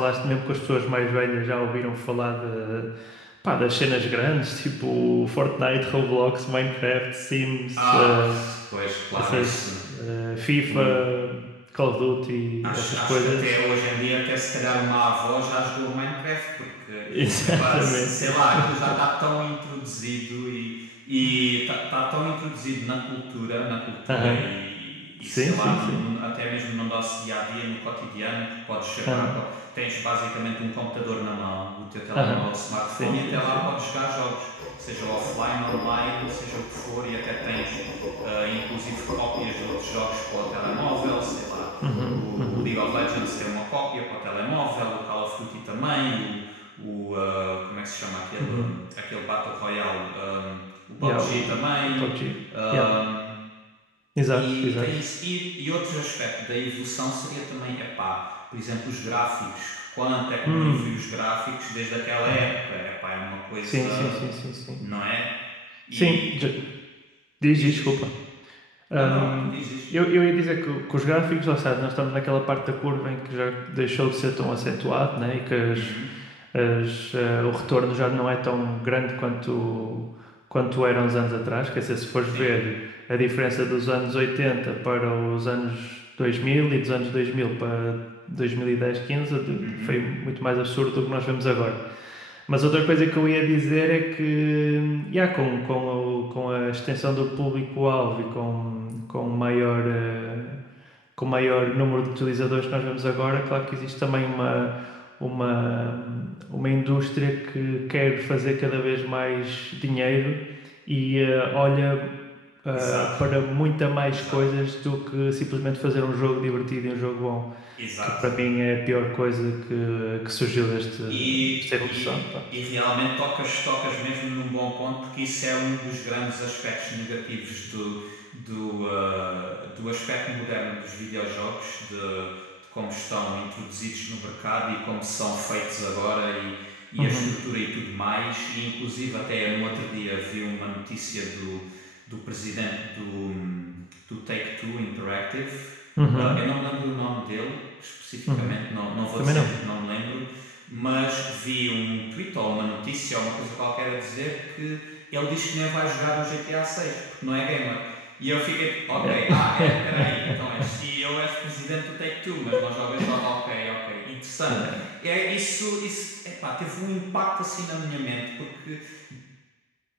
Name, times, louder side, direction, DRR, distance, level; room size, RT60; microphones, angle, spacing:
voice 1, 0.0-8.4 9.3-9.6 9.9-11.5 11.7-13.4 17.0-18.6 21.2-21.3 24.1-24.4 25.2-26.0 29.1-29.4 32.2-32.5 33.0-33.4 41.8-42.7 48.4-48.7 51.0-51.5 52.0-52.3 52.7-52.9 54.2-54.9 60.4-60.9 62.4-62.5 63.6-64.8 65.9-66.5 67.4-67.9 68.5-68.6 68.9-69.5 69.9-82.7 83.1-88.0 88.3-100.6 101.2-110.4 110.9-112.1 112.6-117.8 118.2-122.4 137.0-137.3 146.0-146.4 148.3-148.5 149.2-149.5 158.9-160.7 162.5-162.6 163.0-163.2 164.5-164.8, equal, ahead, 0 dB, 0.5 m, -25 dB
voice 2, 7.8-10.3 10.6-11.0 12.6-17.1 17.4-29.5 29.7-41.8 42.1-50.6 50.9-52.1 52.5-53.3 54.3-64.2 64.8-65.3 65.9-66.4 67.6-67.9 68.9-69.9 75.7-76.1 82.3-82.5 89.6-90.0 112.7-113.1 114.2-114.4 117.8-118.2 121.1-122.2 122.5-132.5 132.7-145.7 146.2-169.2, right 1 dB, 40° right, -3 dB, 0.8 m, -28 dB
sound 1, 34.6-43.5, left 2 dB, 65° left, 1.0 m, -34 dB
7.6 x 5.4 x 2.5 m, 1.2 s
head